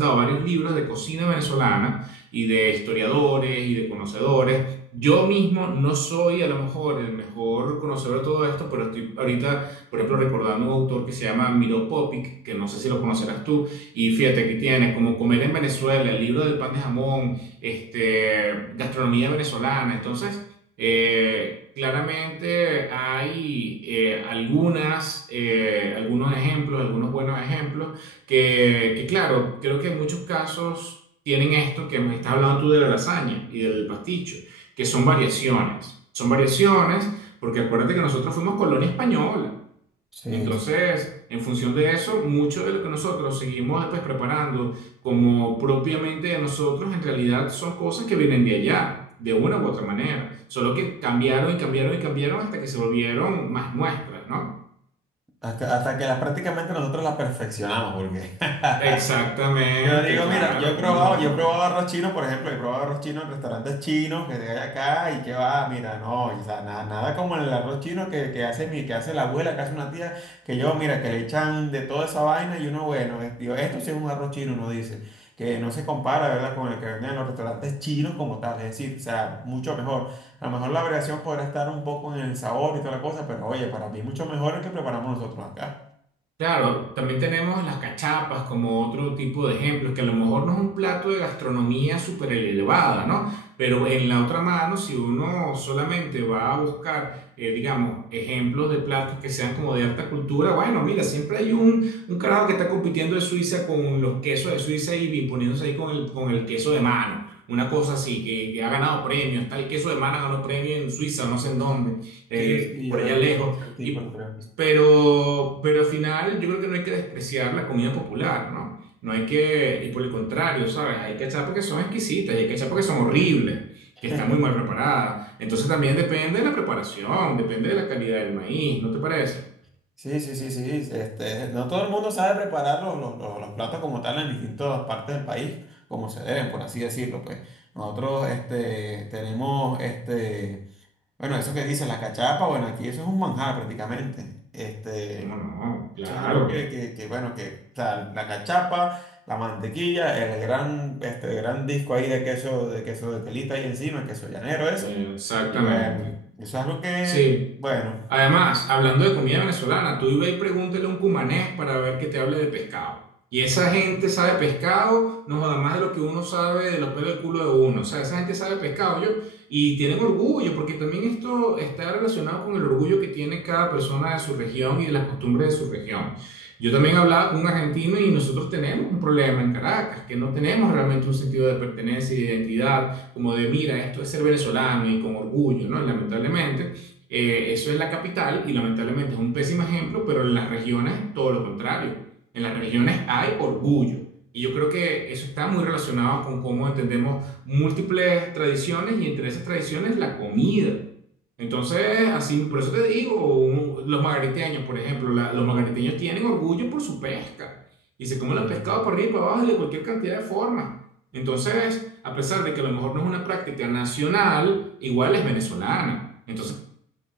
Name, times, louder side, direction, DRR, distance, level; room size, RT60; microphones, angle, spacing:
voice 1, 0.0-20.4 20.8-30.9 31.3-39.5 40.3-48.9 49.2-54.5 58.8-61.4 86.4-107.2 107.5-114.0 114.6-118.7 119.0-123.6 124.0-129.4 145.2-146.6 154.8-156.0 157.0-157.4 158.1-163.0 163.3-192.0 192.3-194.0 194.3-200.8 201.4-207.5 208.0-210.7 211.1-211.8 212.0-216.5, right 4 dB, 70° right, 5 dB, 0.6 m, -23 dB
voice 2, 40.1-40.5 55.4-59.0 59.8-85.8 112.4-114.3 124.1-124.6 130.0-135.6 135.9-140.6 141.2-145.3 146.0-154.9 155.5-156.1 156.4-157.2 157.6-158.1 208.3-208.7, right 1 dB, ahead, 0 dB, 0.5 m, -27 dB
2.9 x 2.8 x 2.3 m, 0.64 s
cardioid pair, 110°, 17 cm